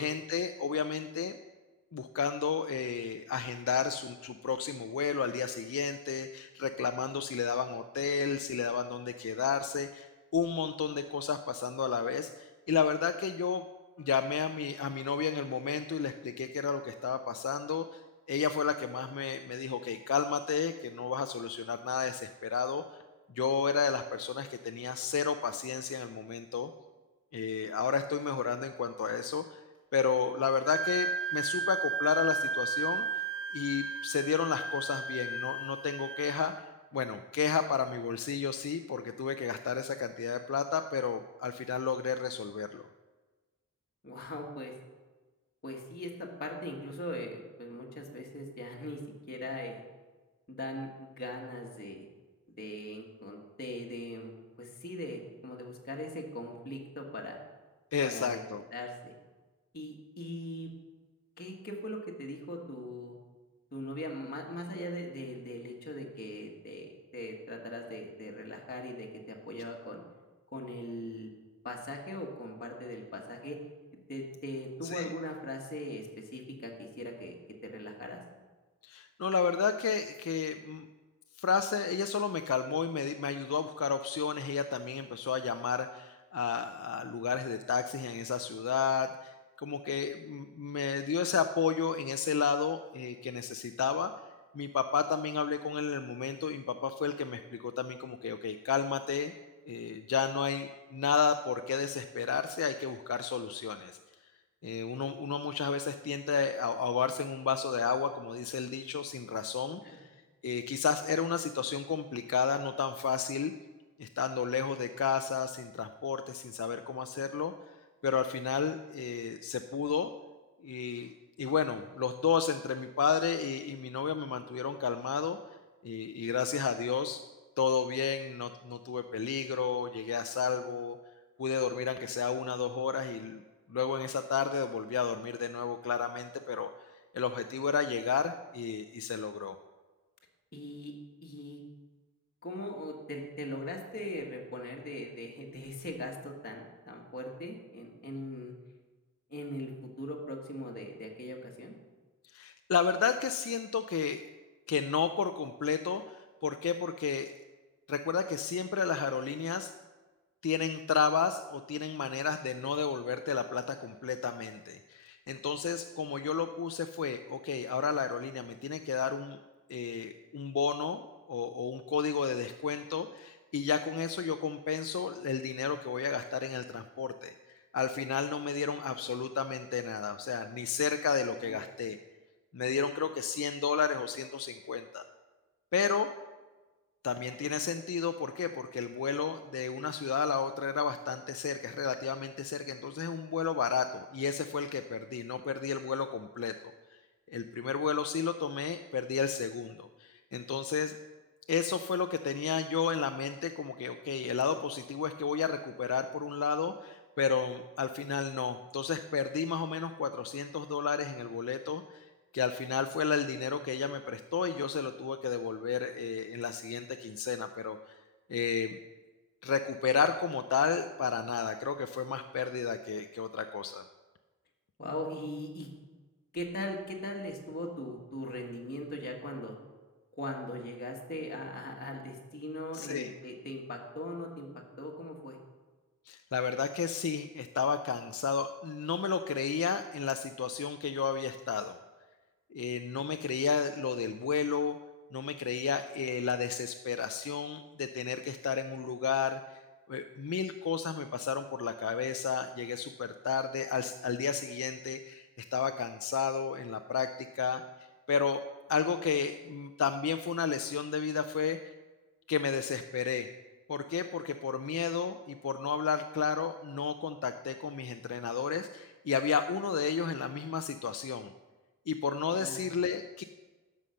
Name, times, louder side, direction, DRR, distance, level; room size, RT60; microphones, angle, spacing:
voice 1, 0.0-1.4 1.9-13.6 14.0-18.0 18.3-22.8 23.4-26.7 27.3-29.6 29.9-33.2 33.5-42.8 57.9-58.6 74.8-75.1 78.8-80.9 81.4-94.1 94.5-99.3 99.7-104.0 104.6-110.1 110.4-113.5 114.0-117.5 118.0-120.1 120.6-125.4 125.8-127.2 127.6-131.0 131.4-133.4 133.7-136.7 137.1-139.6 152.3-154.2 154.7-157.3 157.9-159.7 160.4-169.4 169.7-182.0 182.5-185.0 185.7-186.1 187.0-196.6 196.9-197.0 197.3-201.0 201.5-217.8 218.3-218.8 219.4-223.8 232.7-233.1 236.1-241.8 242.5-244.8 245.1-249.6 249.9-257.6 258.1-258.4 258.7-261.7 262.3-263.3 263.7-271.3 271.9-273.2, left 6 dB, 70° left, 8 dB, 0.4 m, -32 dB
Wind instrument woodwind instrument, 30.6-36.5, right 4 dB, 5° left, 2.2 m, -34 dB
voice 2, 44.0-44.7 45.6-49.0 49.3-49.8 50.5-52.1 52.5-57.4 58.0-58.4 58.7-59.1 59.7-60.7 61.4-63.2 63.7-70.0 70.5-71.3 71.6-73.6 73.9-78.2 109.8-110.0 140.5-140.9 141.2-141.6 142.4-148.5 149.3-151.7 181.4-181.6 224.8-225.7 226.3-229.5 230.1-234.5 234.8-235.4 272.3-272.7, left 1 dB, 45° left, 1 dB, 1.6 m, -40 dB
12.5 x 5.6 x 6.4 m, 1.2 s
head